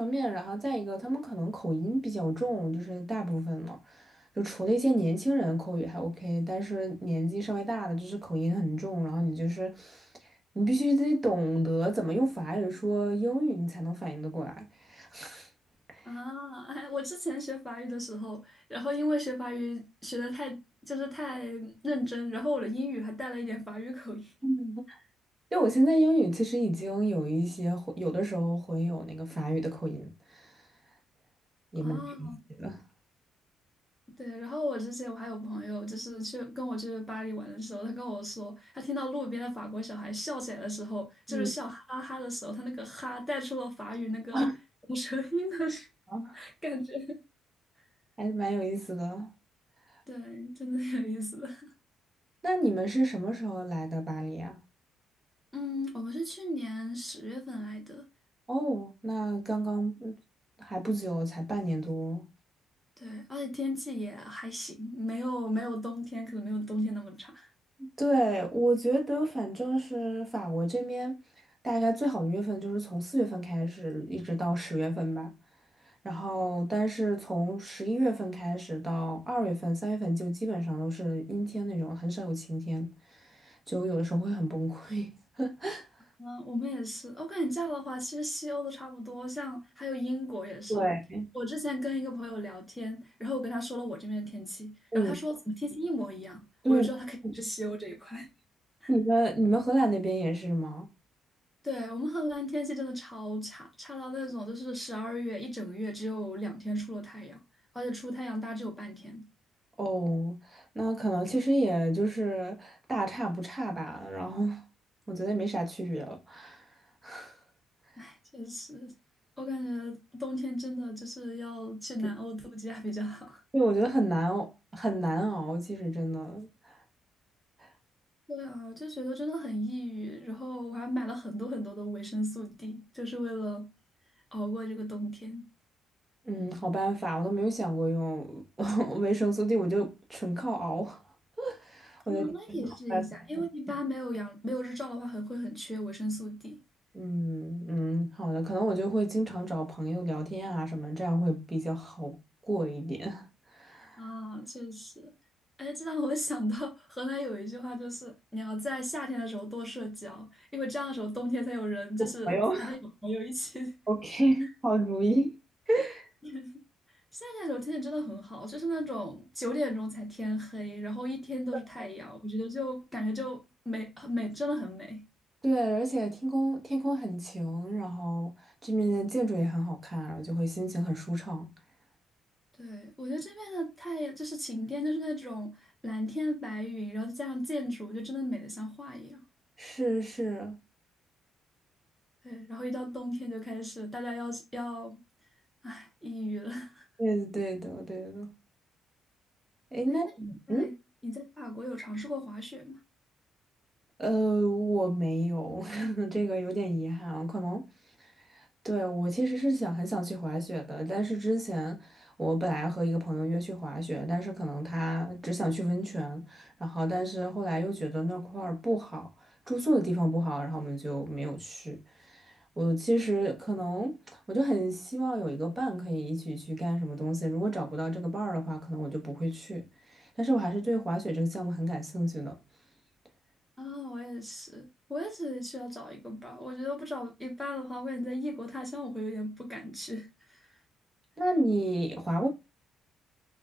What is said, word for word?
方面，然后再一个他们可能口音比较重，就是大部分嘛，就除了一些年轻人口语还 OK， 但是年纪稍微大的就是口音很重，然后你就是你必须得懂得怎么用法语说英语，你才能反应得过来。啊，哎，我之前学法语的时候，然后因为学法语学的太就是太认真，然后我的英语还带了一点法语口音。因为我现在英语其实已经有一些会有的时候会有那个法语的口音，也蛮神哦，奇的。对，然后我之前我还有朋友，就是去跟我去巴黎玩的时候，他跟我说，他听到路边的法国小孩笑起来的时候，就是嗯，笑哈哈的时候，他那个哈带出了法语那个吐舌音的感觉。还是蛮有意思的。对，真的有意思的。那你们是什么时候来的巴黎啊？嗯，我们是去年十月份来的。哦，那刚刚嗯还不久，才半年多。对，而且天气也还行，没有没有冬天，可能没有冬天那么差。对，我觉得反正是法国这边，大概最好的月份就是从四月份开始，一直到十月份吧。然后，但是从十一月份开始到二月份、三月份，就基本上都是阴天那种，很少有晴天，就有的时候会很崩溃。嗯，我们也是。我感觉这样的话，其实西欧都差不多，像还有英国也是。对，我之前跟一个朋友聊天，然后我跟他说了我这边的天气，然后他嗯说怎么天气一模一样，我就知嗯，道他肯定是西欧这一块。你们你们荷兰那边也是吗？对，我们荷兰天气真的超差，差到那种就是十二月一整个月只有两天出了太阳，而且出太阳大致有半天。哦，那可能其实也就是大差不差吧，然后我觉得也没啥区别了。确实，我感觉冬天真的就是要去南欧度假比较好。因为我觉得很难很难熬，其实真的。对啊，我就觉得真的很抑郁，然后我还买了很多很多的维生素 D，就是为了熬过这个冬天。嗯，好办法，我都没有想过用维生素 D，我就纯靠熬。我觉得嗯，那可以试一下，因为一般没有阳没有日照的话，很会很缺维生素 D。嗯嗯，好的，可能我就会经常找朋友聊天啊什么，这样会比较好过一点。啊，确实。哎，这让我想到河南有一句话，就是你要在夏天的时候多社交，因为这样的时候冬天才有人，就是朋友才有朋友一起。，OK，好主意。夏天的时候天气真的很好，就是那种九点钟才天黑，然后一天都是太阳，我觉得就感觉就美很美，真的很美。对，而且天空天空很晴，然后这边的建筑也很好看，然后就会心情很舒畅。对，我觉得这边的太阳就是晴天，就是那种蓝天白云，然后再加上建筑，就真的美得像画一样。是是，对，然后一到冬天就开始大家要要，唉，抑郁了。对的对的对的。诶，哎，那那你嗯在你在法国有尝试过滑雪吗？呃，我没有，这个有点遗憾啊，可能。对，我其实是想很想去滑雪的，但是之前我本来和一个朋友约去滑雪，但是可能他只想去温泉，然后但是后来又觉得那块儿不好，住宿的地方不好，然后我们就没有去。我其实可能我就很希望有一个伴可以一起去干什么东西，如果找不到这个伴儿的话，可能我就不会去。但是我还是对滑雪这个项目很感兴趣的。啊，我也是，我也是需要找一个伴儿。我觉得不找一伴的话，我感觉在异国他乡我会有点不敢去。那你滑过？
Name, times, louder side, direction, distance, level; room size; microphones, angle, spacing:
voice 1, 0.0-10.1 10.5-15.5 15.9-16.2 24.4-24.8 25.5-30.5 31.7-32.8 41.3-41.5 44.3-44.5 46.1-46.4 48.2-49.3 52.4-54.6 58.5-60.2 60.6-62.2 67.8-71.1 71.6-75.3 76.0-85.9 90.7-91.3 94.9-95.1 96.6-96.9 97.2-97.3 98.9-100.9 109.8-114.6 115.1-116.6 117.0-117.4 123.5-126.7 127.6-127.7 136.3-141.0 141.4-143.0 143.3-143.8 146.9-152.2 152.5-153.3 153.5-154.0 162.0-162.8 163.9-165.3 165.7-166.1 175.4-178.3 178.6-181.5 189.6-190.6 197.0-198.3 199.7-200.7 204.0-207.6 208.0-219.1 219.5-232.4 241.2-242.3, right 1 dB, 25° right, 1.0 m, -30 dB
voice 2, 16.0-24.3 31.8-32.4 34.2-44.4 44.9-45.9 46.3-47.2 50.1-51.7 55.5-58.0 63.0-67.5 86.2-90.9 91.3-96.4 96.7-98.3 98.8-98.9 101.6-107.4 107.7-109.3 118.0-118.9 119.4-123.4 128.3-133.7 134.3-135.5 142.1-146.6 154.0-155.1 155.6-163.8 164.4-164.5 166.2-166.6 167.1-175.1 182.6-189.2 192.2-195.0 195.6-196.9 199.9-200.1 200.5-200.7 201.0-202.8 233.6-240.5, left 1 dB, ahead, 0.8 m, -36 dB
3.9 x 2.3 x 2.4 m
cardioid pair, 100°, 0 cm